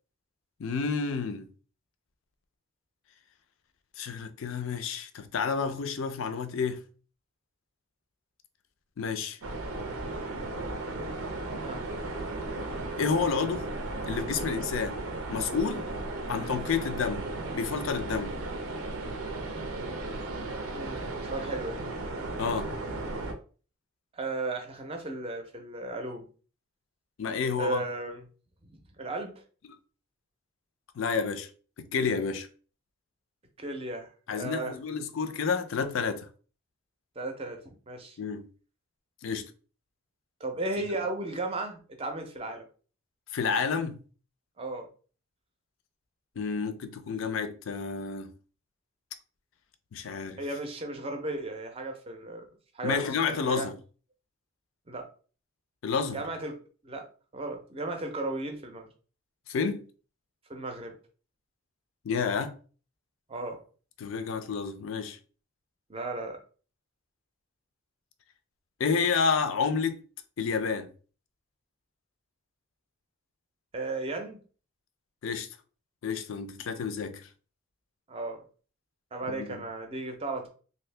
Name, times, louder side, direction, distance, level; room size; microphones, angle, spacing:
voice 1, 0.6-1.5 4.0-6.8 9.0-9.4 13.0-13.7 14.1-15.0 15.3-15.9 16.3-18.4 22.4-22.7 27.2-27.8 31.0-31.5 31.8-32.5 34.3-36.3 38.2-38.5 39.2-39.5 43.3-44.0 46.4-48.3 49.9-50.4 52.8-53.8 55.8-56.2 59.5-59.9 62.0-62.5 64.0-65.2 68.8-70.0 70.4-70.9 75.2-75.5 76.0-77.3 79.3-79.6, left 5 dB, 70° left, 0.4 m, -30 dB
sound 1, 9.4-23.3, right 2 dB, 90° right, 0.6 m, -35 dB
voice 2, 20.7-21.8 24.1-26.3 27.6-28.2 28.6-28.7 29.0-29.4 33.6-34.8 37.2-38.2 40.4-42.6 44.6-44.9 50.4-52.5 52.7-53.7 54.9-55.1 56.1-56.6 56.8-57.1 57.3-58.9 60.5-61.0 63.3-63.6 65.9-66.4 73.7-74.4 78.1-78.4 79.1-80.5, right 2 dB, 25° right, 0.5 m, -35 dB
2.7 x 2.6 x 3.2 m
head